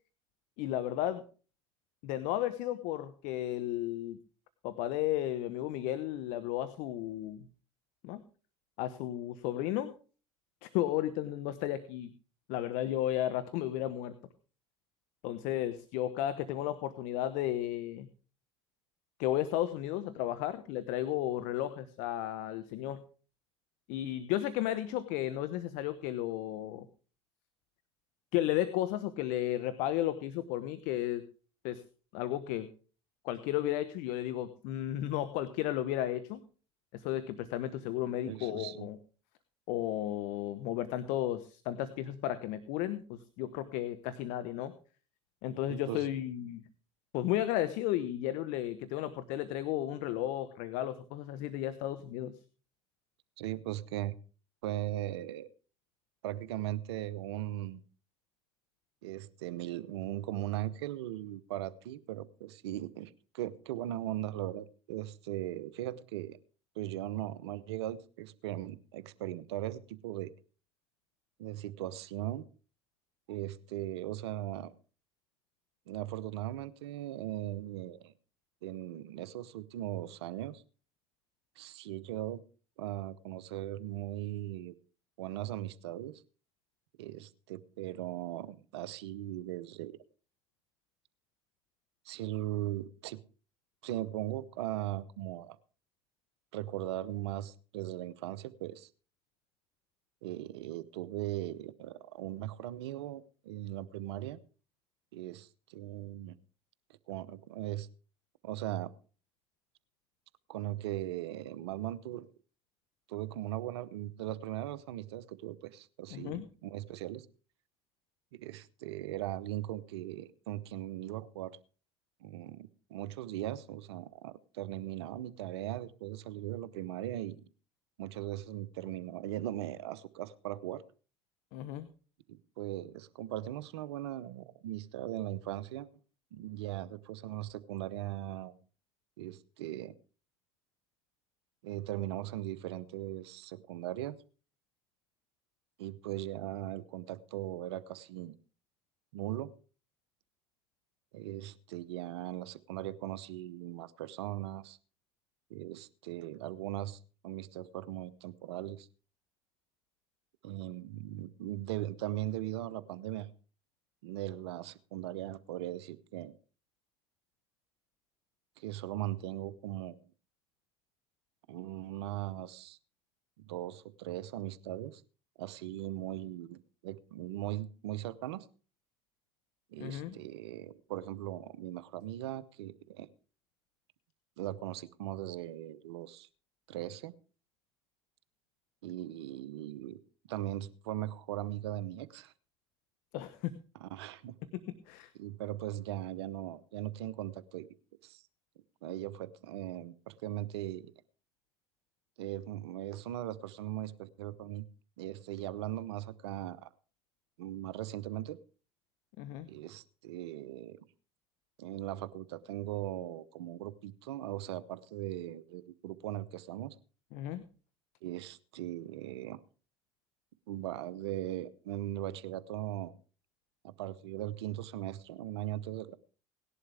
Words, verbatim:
Y la verdad, de no haber sido porque el papá de mi amigo Miguel le habló a su, ¿no? A su sobrino, yo ahorita no estaría aquí. La verdad, yo ya de rato me hubiera muerto. Entonces, yo cada que tengo la oportunidad de que voy a Estados Unidos a trabajar, le traigo relojes al señor. Y yo sé que me ha dicho que no es necesario que lo que le dé cosas o que le repague lo que hizo por mí, que es algo que cualquiera hubiera hecho, y yo le digo, "Mm, no cualquiera lo hubiera hecho. Eso de que prestarme tu seguro médico Eso sí. o, o mover tantos, tantas piezas para que me curen, pues yo creo que casi nadie, ¿no? Entonces yo Pues estoy pues muy agradecido y diario le, que tengo la oportunidad le traigo un reloj, regalos o cosas así de ya Estados Unidos. sí, pues que fue prácticamente un, este, mil, un, como un ángel para ti, pero pues sí, qué, qué buena onda, la verdad. Este, fíjate que pues yo no, no he llegado a experim- experimentar ese tipo de, de situación. Este, o sea, afortunadamente eh, en esos últimos años sí he llegado a conocer muy buenas amistades, este, pero así desde, si, si, si me pongo a, como a recordar más desde la infancia, pues eh, tuve eh, un mejor amigo en la primaria, este, que con- es, o sea, con el que más mantuve, tuve como una buena, de las primeras amistades que tuve, pues, así, Ujú. muy especiales. Este, era alguien con que, con quien iba a jugar mm, muchos días, o sea, terminaba mi tarea después de salir de la primaria y muchas veces me terminaba yéndome a su casa para jugar. Ujú. Y pues compartimos una buena amistad en la infancia. Ya después en la secundaria, este, eh, terminamos en diferentes secundarias y pues ya el contacto era casi nulo. Este, ya en la secundaria conocí más personas, este, algunas amistades fueron muy temporales, em, de- también debido a la pandemia de la secundaria, podría decir que, que solo mantengo como unas dos o tres amistades, así muy, de- muy, muy cercanas. Ujú. Este, por ejemplo, mi mejor amiga, que la conocí como desde los trece y también fue mejor amiga de mi ex. Ah, y, pero pues ya, ya no, ya no tienen contacto y pues ella fue eh, prácticamente eh, es una de las personas muy especiales para mí. Y este, y hablando más acá, más recientemente, Ujú. este, en la facultad tengo como un grupito, o sea, aparte de- del grupo en el que estamos, Ujú. este, va de, en el bachillerato a partir del quinto semestre, un año antes de, la-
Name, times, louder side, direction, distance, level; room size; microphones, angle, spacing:
voice 1, 0.6-1.2 2.0-4.2 4.6-7.4 8.0-8.2 8.8-9.9 10.6-12.1 12.5-14.1 15.2-18.1 19.2-23.0 23.9-26.8 28.3-31.3 31.6-31.8 32.1-32.7 33.2-36.4 36.9-39.0 39.7-44.7 45.4-46.6 47.1-52.4 116.1-116.5 131.5-131.9 179.8-180.2 193.1-193.6 194.9-195.1 209.2-209.5 217.1-217.4, left 13 dB, 70° left, 1.0 m, -33 dB
voice 2, 38.2-38.9 45.7-46.0 53.4-54.2 54.6-55.5 56.2-57.8 59.0-66.4 66.8-70.3 71.4-72.5 73.3-74.7 75.9-78.1 78.6-80.6 81.6-82.4 82.8-84.7 85.2-86.2 87.0-90.0 92.1-93.2 93.8-95.6 96.5-98.9 100.2-104.4 105.1-106.3 107.1-107.9 108.4-108.9 110.5-112.3 113.1-117.3 118.3-121.6 122.2-127.4 128.0-130.8 132.3-135.9 136.3-138.5 139.2-139.9 141.6-144.2 145.8-148.3 149.1-149.5 151.1-154.8 155.5-158.9 160.4-163.3 164.0-166.3 168.6-170.0 171.5-172.8 173.5-175.0 175.4-178.5 179.7-183.1 184.4-186.3 186.7-187.1 188.8-190.0 190.3-192.3 193.8-194.4 195.2-197.7 198.0-198.2 198.8-200.9 202.2-204.7 205.0-206.7 207.4-208.4 209.5-210.8 211.6-216.8 218.0-219.4 220.5-222.9 223.6-225.9, right 14 dB, 80° right, 0.8 m, -39 dB
18.5 x 11.0 x 3.4 m
hypercardioid pair, 70°, 14 cm